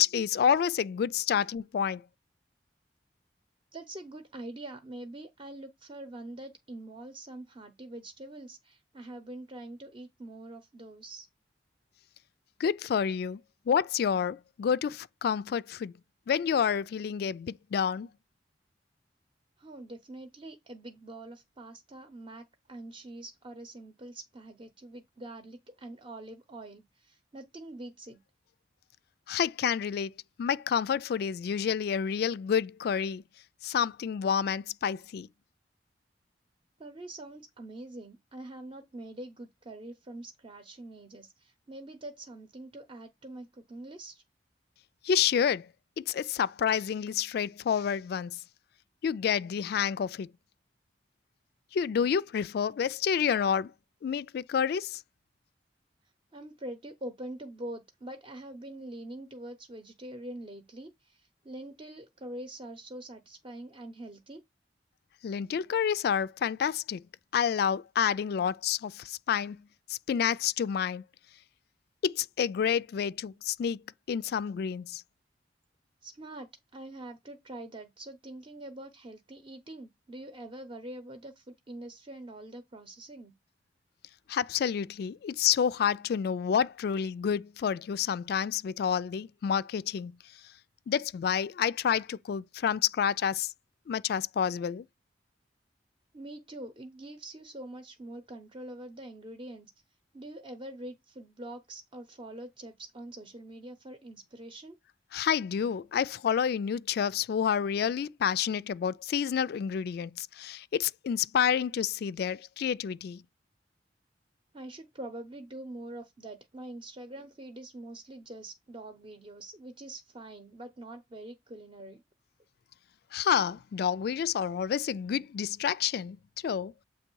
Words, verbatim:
is always a good starting point. That's a good idea. Maybe I'll look for one that involves some hearty vegetables. I have been trying to eat more of those. Good for you. What's your go to comfort food when you are feeling a bit down? Oh, definitely a big bowl of pasta, mac and cheese, or a simple spaghetti with garlic and olive oil. Nothing beats it. I can relate. My comfort food is usually a real good curry, something warm and spicy. Curry sounds amazing. I have not made a good curry from scratch in ages. Maybe that's something to add to my cooking list. You should. It's a surprisingly straightforward once you get the hang of it. You do you prefer vegetarian or meat curries? I'm pretty open to both, but I have been leaning towards vegetarian lately. Lentil curries are so satisfying and healthy. Lentil curries are fantastic. I love adding lots of spine spinach to mine. It's a great way to sneak in some greens. Smart. I'll have to try that. So, thinking about healthy eating, do you ever worry about the food industry and all the processing? Absolutely. It's so hard to know what truly good for you sometimes with all the marketing. That's why I try to cook from scratch as much as possible. Me too. It gives you so much more control over the ingredients. Do you ever read food blogs or follow chefs on social media for inspiration? I do. I follow a new chefs who are really passionate about seasonal ingredients. It's inspiring to see their creativity. I should probably do more of that. My Instagram feed is mostly just dog videos, which is fine but not very culinary. Ha, dog videos are always a good distraction, though.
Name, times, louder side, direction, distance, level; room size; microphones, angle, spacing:
voice 1, 0.0-2.0 12.6-15.9 16.3-18.1 29.3-30.1 30.4-33.2 33.6-35.3 45.0-45.7 46.0-48.4 49.0-50.3 51.7-53.7 54.0-55.0 65.2-67.0 67.3-71.0 72.0-73.8 74.1-75.0 84.3-90.1 90.9-93.5 93.9-94.8 105.1-113.2 123.1-126.7, left 7 dB, 60° left, 0.3 m, -29 dB
voice 2, 3.7-11.3 19.6-28.2 36.8-44.2 56.3-64.4 76.0-83.3 96.1-99.7 100.1-104.8 114.5-122.0, right 1 dB, 30° right, 0.8 m, -44 dB
8.0 x 3.2 x 4.5 m
head